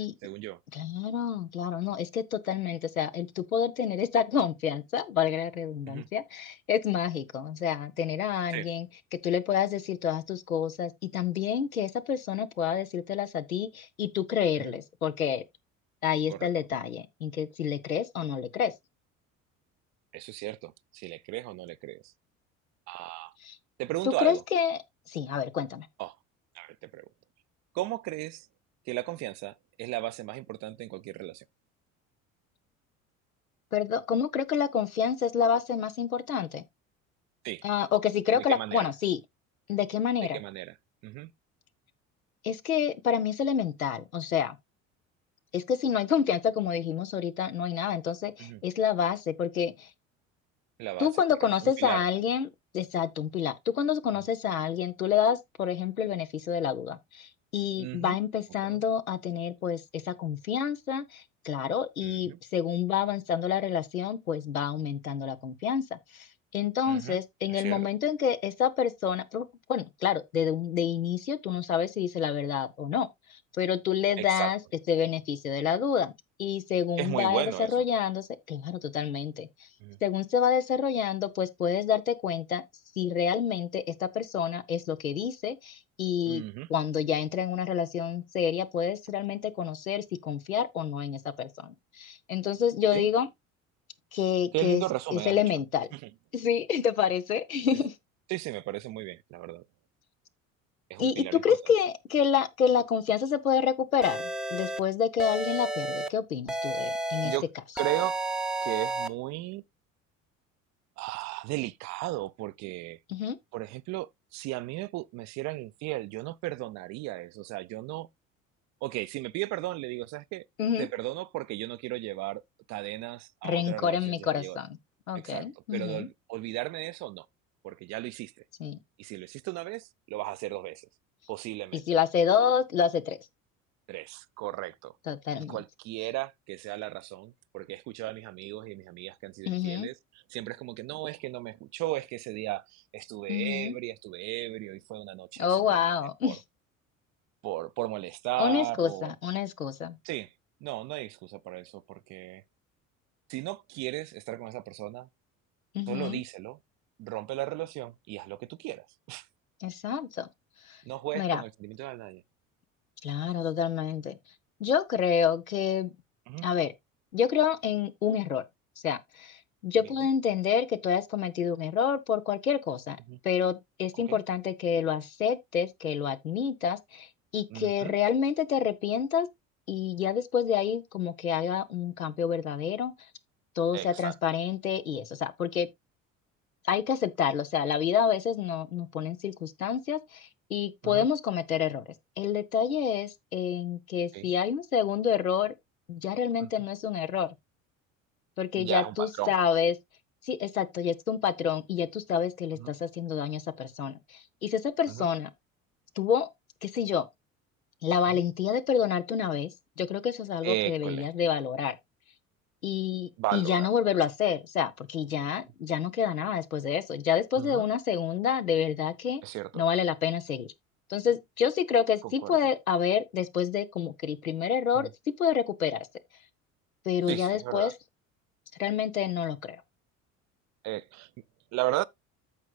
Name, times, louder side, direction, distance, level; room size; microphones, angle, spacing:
voice 1, 0.0-0.6 5.9-6.1 8.5-8.7 14.6-14.7 16.3-16.5 20.1-22.0 22.9-23.3 23.8-24.4 26.0-26.2 26.5-27.0 27.7-28.5 28.9-31.4 37.4-37.6 38.3-38.9 40.2-40.7 41.0-41.3 48.4-48.6 50.8-51.1 51.6-52.0 54.1-54.2 57.8-58.2 58.6-58.8 62.0-62.4 66.9-67.2 67.5-67.9 74.2-74.5 77.0-77.7 79.8-80.0 86.3-86.7 92.9-93.1 94.5-95.4 95.9-96.0 98.3-99.6 100.9-101.4 107.2-107.5 107.8-108.2 108.6-109.6 111.0-113.0 113.5-118.1 118.8-120.4 120.8-122.4 122.7-124.6 125.1-127.3 127.6-128.3 129.0-130.9 131.3-131.8 133.9-134.9 135.5-139.9 140.3-145.9 146.2-146.4 147.4-149.1 150.0-150.3 150.6-152.4 153.3-155.1 155.9-156.6 157.0-159.3 160.9-162.2 166.3-166.5 173.1-173.2 174.1-174.2 177.5-178.0 183.7-184.1 190.8-191.1 194.1-194.3 196.4-196.5 198.6-199.3 202.6-202.7 204.9-205.1 208.1-208.2 210.4-211.1 213.2-213.7 217.3-217.7 219.2-219.6 222.0-222.4 224.7-224.9 227.1-227.7 230.6-231.1 231.5-231.8, right 18 dB, 45° right, 0.5 m, -35 dB
voice 2, 0.7-8.9 9.2-15.4 16.0-18.7 23.4-23.6 24.0-24.8 25.1-25.9 33.7-36.6 37.6-39.2 39.7-40.4 42.4-44.6 45.5-49.9 51.0-52.5 52.7-66.3 66.5-73.1 73.6-74.6 74.9-76.1 76.4-79.5 80.0-82.6 83.0-86.4 86.7-93.3 94.1-94.8 95.1-95.9 96.3-97.9 101.0-107.3 113.1-113.4 120.6-120.9 123.4-124.7 125.1-126.1 128.6-128.8 131.7-133.2 135.1-135.6 139.5-139.9 143.3-143.8 145.4-146.4 148.4-150.0 155.7-156.2 159.6-160.3 160.7-160.8 161.1-161.4 163.0-164.2 164.6-165.9 166.4-166.7 167.1-168.4 168.8-173.0 173.2-177.1 177.3-179.3 179.7-182.9 183.6-185.7 186.6-191.8 192.2-195.5 195.9-197.3 198.4-199.7 200.2-205.3 206.0-206.3 206.6-207.1 207.8-209.5 209.8-211.8 212.6-219.2 219.5-220.5 220.9-224.9 225.2-225.9 226.8-227.7 228.6-229.6, left 8 dB, 85° left, 0.7 m, -28 dB
sound 1, 104.0-104.8 105.2-106.1 106.5-107.4 107.8-109.1, right 2 dB, ahead, 0.6 m, -31 dB
14.0 x 4.7 x 2.3 m
figure-of-eight pair, 60°, 41 cm